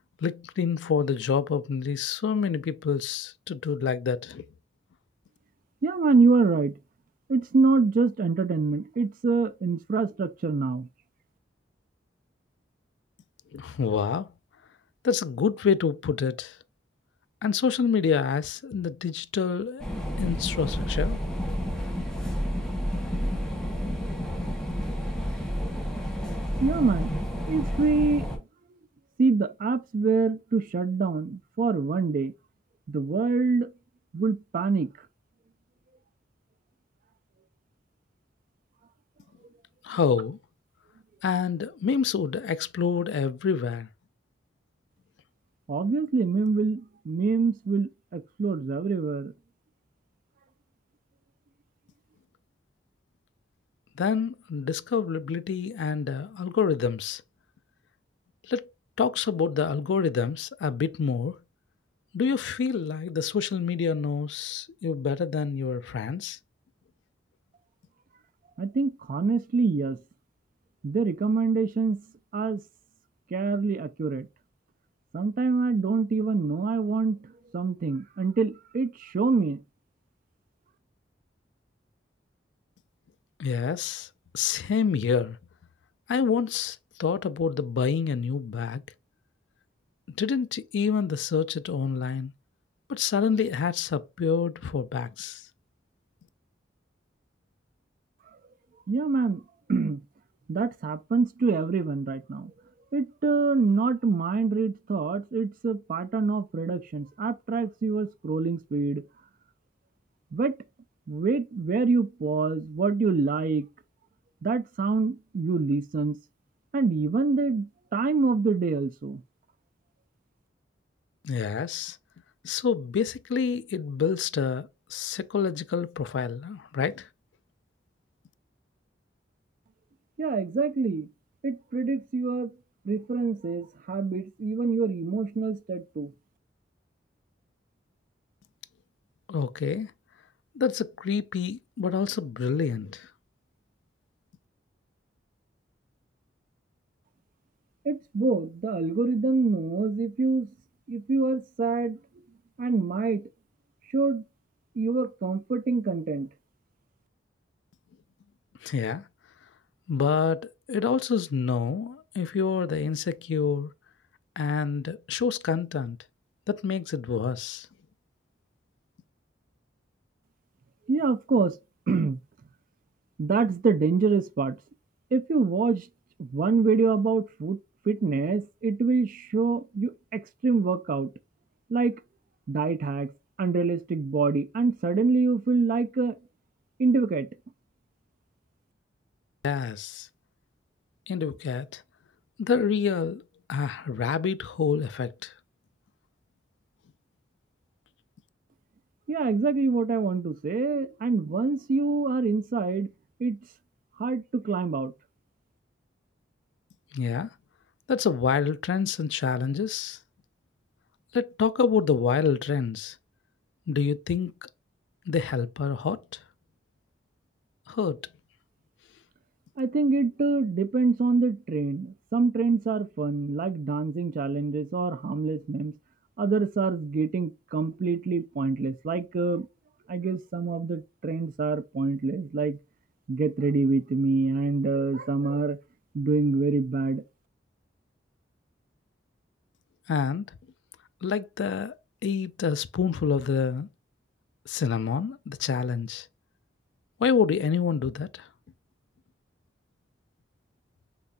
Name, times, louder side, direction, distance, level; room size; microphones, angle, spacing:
voice 1, 0.2-4.4 13.5-14.3 15.0-16.6 17.4-19.9 20.2-21.2 39.8-40.4 41.2-43.9 54.0-57.2 58.5-58.7 59.0-61.4 62.1-66.4 83.4-84.1 84.3-85.4 86.1-88.8 90.2-92.3 92.9-95.4 121.2-122.0 122.4-127.1 139.3-139.9 140.5-143.1 158.6-159.0 159.9-163.7 164.4-166.0 166.5-167.7 189.4-190.1 191.1-191.8 192.4-193.2 193.5-195.3 206.9-207.3 207.9-210.0 211.1-213.0 213.7-214.5 215.1-216.0 217.7-218.0 239.9-240.3 241.0-241.7 242.0-243.7 244.5-246.1 247.0-248.3, left 6 dB, 70° left, 0.3 m, -27 dB
voice 2, 5.8-6.7 7.3-10.9 26.5-27.1 27.5-28.3 29.2-32.3 32.9-33.7 34.1-34.9 45.7-49.3 68.6-70.0 70.8-72.0 72.3-72.6 73.3-74.3 75.1-79.6 98.9-99.4 99.7-100.0 100.5-102.5 102.9-109.0 110.3-110.5 111.1-113.7 114.4-116.2 116.7-119.2 130.2-131.1 131.4-132.5 132.9-136.1 147.9-150.5 150.9-152.0 152.6-153.3 153.9-154.2 154.8-156.3 170.9-171.6 171.9-172.2 173.2-174.6 175.1-175.9 176.2-177.6 177.9-181.1 181.7-182.0 182.5-183.1 183.4-186.1 186.8-187.3 199.1-202.9 203.2-203.4 204.0-204.9 219.6-225.7 226.2-229.5 229.9-232.6 233.1-235.6 235.9-237.0, right 4 dB, 50° right, 0.3 m, -25 dB
sound 1, 19.8-28.4, equal, 5° left, 0.8 m, -30 dB
4.0 x 3.4 x 2.2 m
head